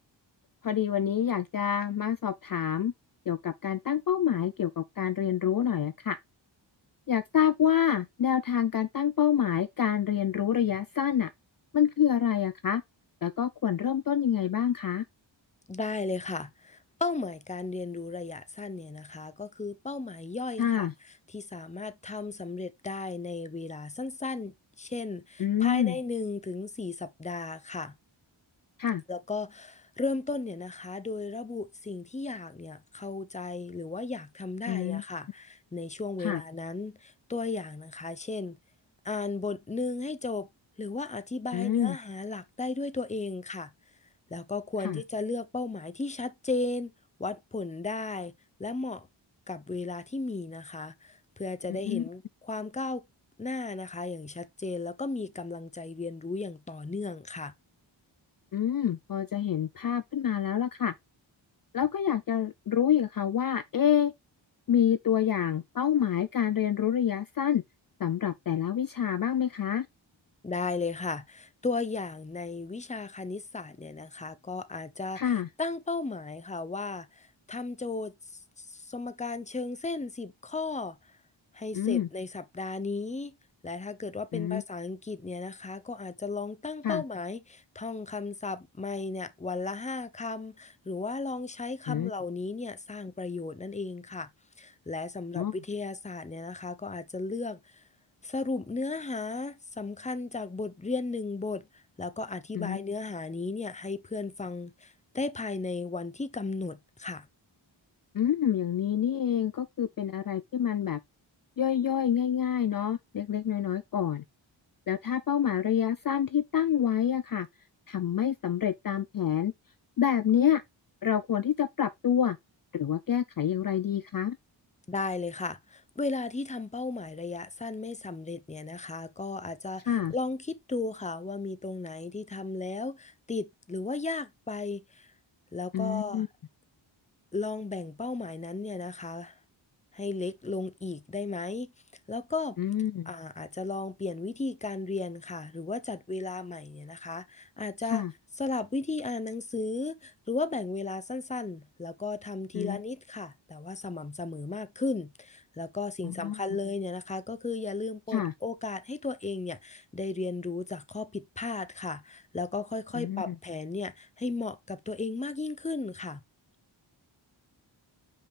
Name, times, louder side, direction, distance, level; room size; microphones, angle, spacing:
voice 1, 0.6-2.9 3.3-6.2 7.1-11.3 11.7-12.8 13.2-15.0 20.6-20.9 25.4-26.0 28.8-29.0 34.7-35.0 36.2-36.4 41.5-42.0 44.8-45.0 51.9-52.0 58.5-60.9 61.7-64.1 64.7-67.6 68.0-69.9 75.2-75.5 81.7-82.1 84.3-84.6 86.8-87.0 91.9-92.1 95.3-95.5 102.5-102.8 108.1-111.0 111.6-114.2 114.9-117.5 117.9-119.5 120.0-120.6 121.0-122.4 122.7-124.4 129.9-130.1 135.7-136.3 142.6-143.1 147.9-148.1 152.5-152.8 156.0-156.4 158.1-158.3 162.9-163.4, left 9 dB, 50° left, 0.5 m, -27 dB
voice 2, 15.7-20.9 21.3-28.0 29.1-38.6 39.0-40.5 40.8-43.7 44.3-46.9 47.2-48.3 48.6-49.1 49.5-53.0 53.4-57.5 70.4-78.1 78.6-81.0 81.5-83.3 83.6-94.3 94.6-97.8 98.2-107.3 124.9-135.1 135.5-136.2 137.3-139.4 139.9-141.7 142.1-142.6 143.1-148.0 148.4-166.2, left 3 dB, 15° left, 0.7 m, -35 dB
5.5 x 5.3 x 3.3 m
wide cardioid pair, 125°, 47 cm